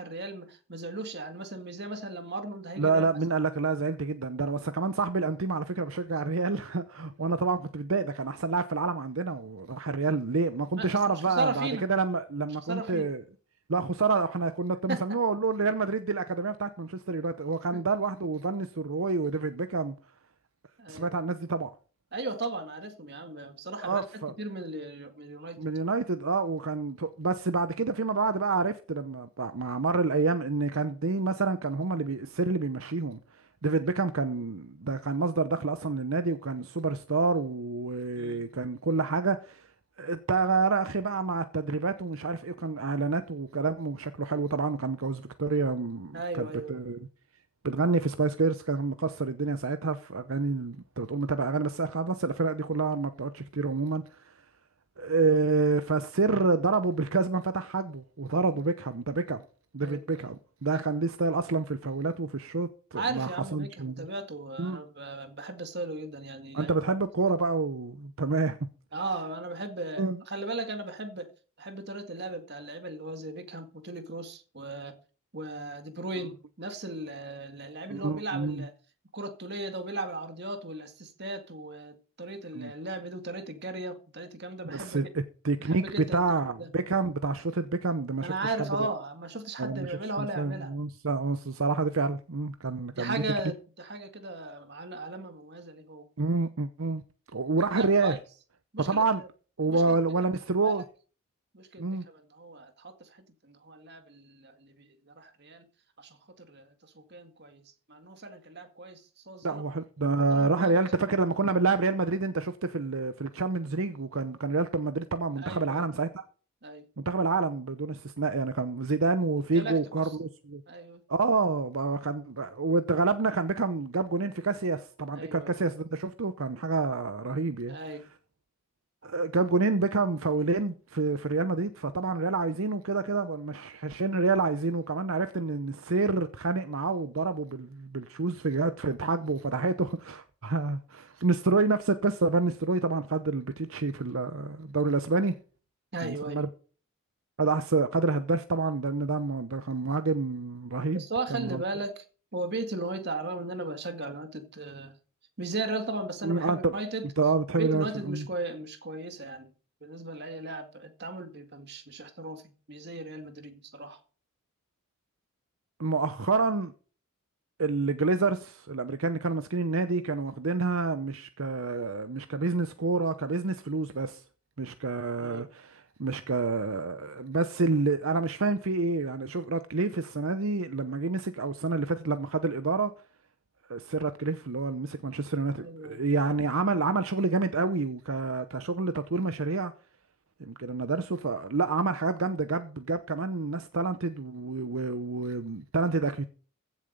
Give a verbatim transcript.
الريال ما زالوش يعني مثلا مش زي مثلا لما ارنولد هيجي لا لا، الريال مين مثلا. قال لك؟ لا زعلت جدا ده انا، بس كمان صاحبي الانتيم على فكره بشجع الريال وانا طبعا كنت متضايق، ده كان احسن لاعب في العالم عندنا وراح الريال ليه؟ ما لا كنتش بس اعرف مش بقى خساره بعد فينا، كده لما لما مش خساره كنت. فينا. لا خساره، احنا كنا مسميه اقول له ريال مدريد دي الاكاديميه بتاعت مانشستر يونايتد، هو كان ده لوحده وفان نيستلروي وديفيد بيكهام. سمعت عن الناس دي طبعا. ايوه طبعا عارفهم يا عم، بصراحه اه ف بقى كتير من ال- من اليونايتد. من يونايتد اه، وكان بس بعد كده فيما بعد بقى عرفت لما بع- مع مر الايام ان كان دي مثلا كان هما اللي بي السر اللي بيمشيهم. ديفيد بيكهام كان ده كان مصدر دخل اصلا للنادي، وكان سوبر ستار مم. وكان كل حاجه. التراخي بقى مع التدريبات ومش عارف ايه، وكان اعلانات وكلام وشكله حلو طبعا، وكان متجوز فيكتوريا م- ايوه كانت ايوه بت... بتغني في سبايس جيرلز، كان مكسر الدنيا ساعتها في اغاني. انت بتقول متابع اغاني، بس خلاص الفرق دي كلها ما بتقعدش كتير عموما. آه، فالسر ضربه بالكازما فتح حاجبه وضربه بيكهام، ده بيكهام ديفيد ايوه. بيكهام ده كان ليه ستايل اصلا في الفاولات وفي الشوط ما عارف يا عم حصلش. بيكهام تابعته، انا مم. ب- بحب ستايله جدا يعني انت لا. بتحب الكوره بقى وتمام. اه انا بحب، مم. خلي بالك انا بحب بحب طريقه اللعب بتاع اللعيبه اللي هو زي بيكهام وتوني كروس و ودي بروين، نفس ال- اللعيب اللي هو بيلعب مم. ال- الكره الطوليه ده، وبيلعب العرضيات والاسيستات، وطريقه مم. اللعب دي وطريقه الجري وطريقه الكلام ده بس بحب جدا. بحب التكنيك جدا التكنيك بتاع ده. بيكهام بتاع شوطة بيكهام ده ما انا شفتش عارف، حد بقى. اه ما شفتش حد ما شفتش بيعملها ولا يعملها. مثلا الصراحة دي فعلا مم. كان دي كان ليه حاجه تكنيك. دي حاجه كده، على- علامه مميزه ليه هو. مم. مم. وراح كان لاعب الريال كويس. مشكله فطبعا مشكله و- ولا بيكهام خلي مستروي. بالك، مشكله بيكهام ان هو اتحط في حته ان هو اللاعب اللي, بي... اللي راح الريال عشان خاطر تسويقيا كويس، مع ان هو فعلا كان لاعب كويس بس هو لا هو اتظلم. حلو ده. اتظلم راح الريال، انت خالص. فاكر لما كنا بنلعب ريال مدريد؟ انت شفت في ال في الشامبيونز ليج، وكان كان ريال مدريد طبعا منتخب ايوه العالم ايوه ساعتها، ايوه. منتخب العالم بدون استثناء يعني، كان زيدان وفيجو جالاكتيكوس. وكارلوس و... ايوه اه بقى كان واتغلبنا، كان بيكهام جاب جونين في كاسياس، طبعا ايكر ايوه كاسياس ده انت شفته كان حاجه رهيب يعني. ايوه. جاب جونين بيكهام فاولين في في ريال مدريد، فطبعا الريال عايزينه كده كده، مش حرشين الريال عايزينه. وكمان عرفت ان إن السير اتخانق معاه وضربه بال- بالشوز في جهات في حاجبه وفتحته. نستروي نفس القصه بقى، نستروي طبعا خد البيتيتشي في الدوري الاسباني، كان ايوه ايوه. خد خد احسن، خد الهداف طبعا، لان ده ده كان مهاجم بس رهيب هو خلي كان. بالك، هو بيئة اليونايتد على الرغم ان انا بشجع اليونايتد، آه، مش زي الريال طبعا، بس انا بحب انت اليونايتد. انت اه بتحب بيئة اليونايتد مش اليونايتد. كوي... مش كويسة يعني. بالنسبة لأي لاعب التعامل بيبقى مش مش احترافي، مش زي ريال مدريد بصراحة. مؤخرا الجليزرز الامريكان اللي كانوا ماسكين النادي كانوا واخدينها مش ك مش كبزنس كوره، كبزنس فلوس بس، مش ك مم. مش ك بس اللي انا مش فاهم فيه ايه يعني. شوف راتكليف السنه دي لما جه مسك، او السنه اللي فاتت لما خد الاداره، السير راتكليف اللي هو اللي مسك مانشستر يونايتد، ايوه يعني عمل عمل شغل جامد قوي، وك كشغل تطوير مشاريع يمكن انا دارسه، فلا عمل حاجات جامده، جاب جاب كمان ناس تالنتد وتالنتد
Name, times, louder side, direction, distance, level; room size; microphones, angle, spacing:
voice 1, 0.0-3.1 7.0-7.1 10.7-11.8 12.7-13.1 14.9-15.0 17.7-17.8 20.8-21.1 22.1-25.6 38.2-38.4 46.1-46.8 59.8-60.3 60.7-60.8 62.9-66.7 68.9-71.3 71.6-75.0 75.3-78.7 79.1-85.1 85.6-86.2 86.6-86.7 88.2-90.7 92.9-96.1 97.6-98.2 98.7-99.3 99.7-100.3 100.6-100.7 101.5-105.7 106.0-107.6 107.9-109.6 110.3-110.7 115.4-115.9 116.6-116.9 119.5-119.8 120.7-121.0 125.1-125.5 127.7-128.1 129.0-129.1 145.9-146.5 150.9-152.0 152.3-154.9 155.4-157.0 157.6-159.5 159.8-162.4 162.7-164.0 175.2-175.5 185.6-186.0, right 2 dB, 50° right, 2.0 m, -36 dB
voice 2, 2.8-13.2 13.7-20.0 20.9-21.7 23.8-24.3 25.6-33.2 33.6-39.7 40.0-47.0 47.6-54.3 55.0-59.4 59.7-64.1 64.6-64.8 66.5-68.6 70.0-70.2 77.9-78.6 82.5-82.7 84.6-85.8 86.1-88.5 88.8-88.9 89.6-93.2 96.2-97.0 97.3-98.2 98.9-99.2 99.6-100.8 101.8-102.0 109.4-116.2 117.0-120.6 121.1-127.8 129.0-145.3 146.0-146.5 147.4-151.0 151.3-151.6 156.2-156.7 157.2-158.2 165.8-166.7 167.6-174.2 174.6-182.9 183.7-189.7 190.4-196.2, right 4 dB, 75° right, 0.8 m, -28 dB
15.5 x 7.3 x 5.2 m
head